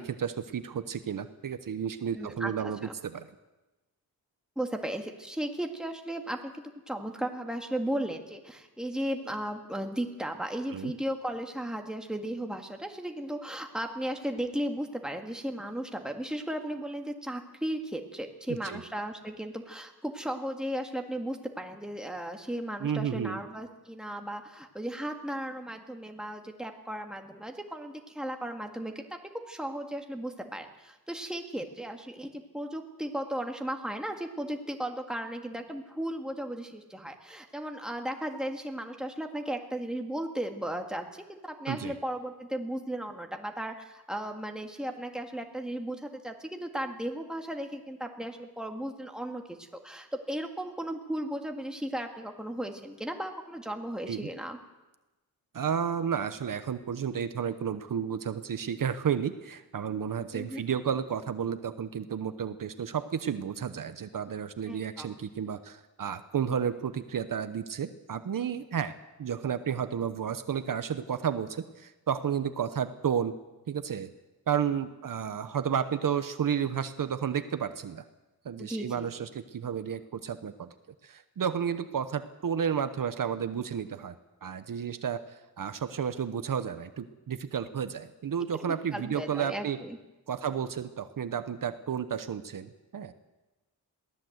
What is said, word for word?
ক্ষেত্রে আসলে ফিট হচ্ছে কিনা। ঠিক আছে? এই জিনিসগুলি হুম, তখন কিন্তু আচ্ছা, আমরা আচ্ছা। বুঝতে পারি। বুঝতে পেরেছি। তো সেই ক্ষেত্রে আসলে আপনি কিন্তু খুব চমৎকারভাবে আসলে বললেন যে, এই যে আ আ দিকটা বা এই যে হুম, ভিডিও কলের সাহায্যে আসলে দেহ ভাষাটা সেটা কিন্তু আপনি আসলে দেখলেই বুঝতে পারেন যে সেই মানুষটা বা বিশেষ করে আপনি বললেন যে চাকরির ক্ষেত্রে সেই জি। মানুষটা আসলে কিন্তু খুব সহজেই আসলে আপনি বুঝতে পারেন যে আ সেই হুম, মানুষটা হুম, আসলে হুম। নার্ভাস কিনা বা ওই যে হাত নাড়ানোর মাধ্যমে বা ওই যে ট্যাপ করার মাধ্যমে বা যে কোনো দিক খেলা করার মাধ্যমে কিন্তু আপনি খুব সহজে আসলে বুঝতে পারেন। তো সেক্ষেত্রে আসলে এই যে প্রযুক্তিগত অনেক সময় হয় না যে প্রযুক্তিগত কারণে কিন্তু একটা ভুল বোঝাবুঝি সৃষ্টি হয়। যেমন আ দেখা যায় যে সেই মানুষটা আসলে আপনাকে একটা জিনিস বলতে বা চাচ্ছে কিন্তু আপনি জি। আসলে পরবর্তীতে বুঝলেন অন্যটা বা তার আ মানে সে আপনাকে আসলে একটা জিনিস বোঝাতে চাচ্ছে কিন্তু তার দেহ ভাষা দেখে কিন্তু আপনি আসলে পর বুঝলেন অন্য কিছু। তো এরকম কোনো ভুল বোঝাবুঝির শিকার আপনি কখনো হয়েছেন কিনা বা কখনো জন্ম হয়েছে হুম। কিনা? আ না আসলে এখন পর্যন্ত এই ধরনের কোনো ভুল বোঝাবুঝির শিকার হইনি। আমার মনে হয় যে হু, হু। ভিডিও কলে কথা বললে তখন কিন্তু মোটামুটি আসলে সবকিছুই বোঝা যায় যে তাদের আসলে রিঅ্যাকশন একদম। কি কিংবা আ কোন ধরনের প্রতিক্রিয়া তারা দিচ্ছে। আপনি হ্যাঁ, যখন আপনি হয়তোবা ভয়েস কলে কারো সাথে কথা বলছেন, তখন কিন্তু কথার টোন, ঠিক আছে? কারণ আ হয়তোবা আপনি তো শরীরের ভাষা তো তখন দেখতে পারছেন না। যে জি, সেই জি। মানুষ আসলে কিভাবে রিঅ্যাক্ট করছে আপনার কথাতে। তখন কিন্তু কথার টোনের মাধ্যমে আসলে আমাদের বুঝে নিতে হয়। আর যে জিনিসটা আ সবসময় আসলে বোঝাও যায় না। একটু ডিফিকাল্ট হয়ে যায়। কিন্তু একটু যখন আপনি ডিফিকাল্ট ভিডিও হয়ে কলে যায় আপনি একদমই। কথা বলছেন, তখন কিন্তু আপনি তার টোনটা শুনছেন। হ্যাঁ?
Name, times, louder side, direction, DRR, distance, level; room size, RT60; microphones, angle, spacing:
voice 1, 0.0-3.3 10.7-10.9 18.5-18.8 22.8-23.4 41.7-41.9 54.1-54.3 55.5-73.3 73.7-74.1 74.5-78.0 78.4-80.7 81.0-84.1 84.4-89.8 90.3-93.1, right 8 dB, 60° right, 11 dB, 1.0 m, -32 dB
voice 2, 2.1-2.9 4.6-6.5 6.9-28.9 29.5-54.6 60.3-60.6 64.7-65.1 78.6-79.1 88.7-90.0, right 1 dB, ahead, 3 dB, 1.9 m, -35 dB
22.5 x 16.5 x 8.0 m, 1.1 s
wide cardioid pair, 155°, 36 cm